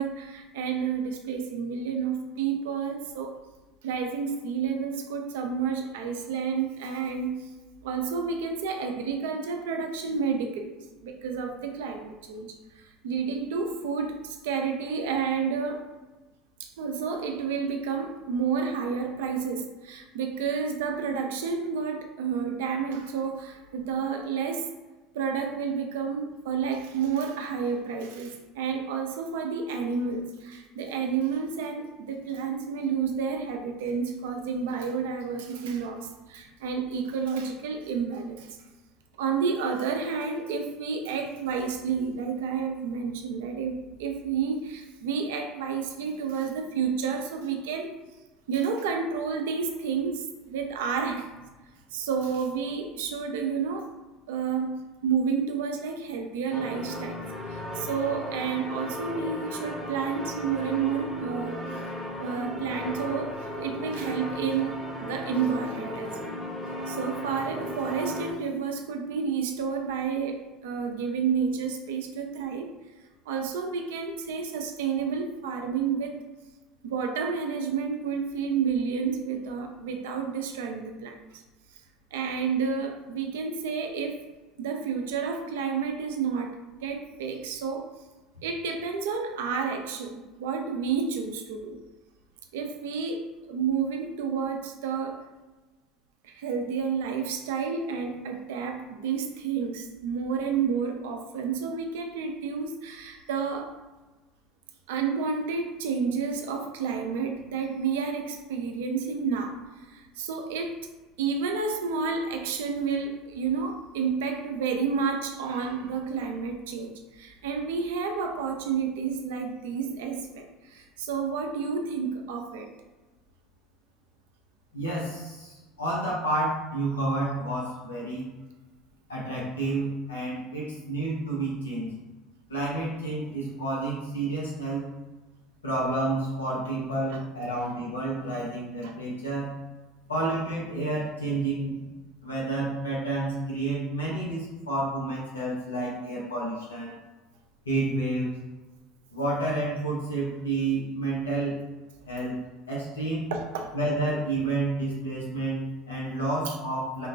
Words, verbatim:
and displacing millions of people. So, rising sea levels could submerge Iceland, and also we can say agriculture production may decrease because of the climate change, leading to food scarcity and uh, also it will become more higher prices because the production got uh, damaged. So the less product will become for like more higher prices, and also for the animals, the animals and the plants may lose their habitats, causing biodiversity loss and ecological imbalance. On the other hand, if we act wisely, like I have mentioned, that if, if we we act wisely towards the future, so we can, you know, control these things with our hands. So we should, you know, uh, moving towards like healthier lifestyles. So and also we should plant more and more uh, uh, plants, so it will help in the environment as well. So far, forest and rivers could be restored by uh, giving nature space to thrive. Also, we can say sustainable farming with water management could feed millions without, without destroying the plants. And uh, we can say if the future of climate is not get fixed, so it depends on our action, what we choose to do. If we moving towards the healthier lifestyle and adapt these things more and more often, so we can reduce the unwanted changes of climate that we are experiencing now. So it, even a small action will, you know, impact very much on the climate change, and we have opportunities like these as well. So what do you think of it? Yes, all the part you covered was very attractive and it's need to be changed. Climate change is causing serious health problems for people around the world. Rising temperature, polluted air, changing weather patterns create many risks for human health like air pollution, heat waves, water and food safety, mental health, extreme weather event, displacement, and loss of life.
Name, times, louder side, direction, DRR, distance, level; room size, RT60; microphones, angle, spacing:
voice 1, 0.0-3.4 3.8-7.5 7.8-15.9 16.6-24.7 25.1-38.6 39.2-47.9 48.5-51.3 51.9-53.9 54.3-57.2 57.5-61.6 62.2-66.1 66.9-72.7 73.3-76.1 76.8-81.2 82.1-84.2 84.6-87.9 88.4-91.8 92.5-95.3 96.2-103.7 104.9-110.8 111.2-122.7 138.8-138.9 153.3-153.7 156.5-156.6, right 6 dB, 75° right, 4 dB, 0.4 m, -30 dB
sound 1, 56.5-68.3, equal, 5° left, 0.8 m, -35 dB
voice 2, 124.7-128.3 129.1-131.9 132.5-134.8 135.6-139.5 140.1-141.8 142.2-146.9 147.7-148.3 149.1-151.6 152.1-152.4 152.7-153.3 153.7-157.1, right 2 dB, 90° left, -5 dB, 0.6 m, -30 dB
3.7 x 2.2 x 2.6 m, 1.2 s
hypercardioid pair, 70°, 0 cm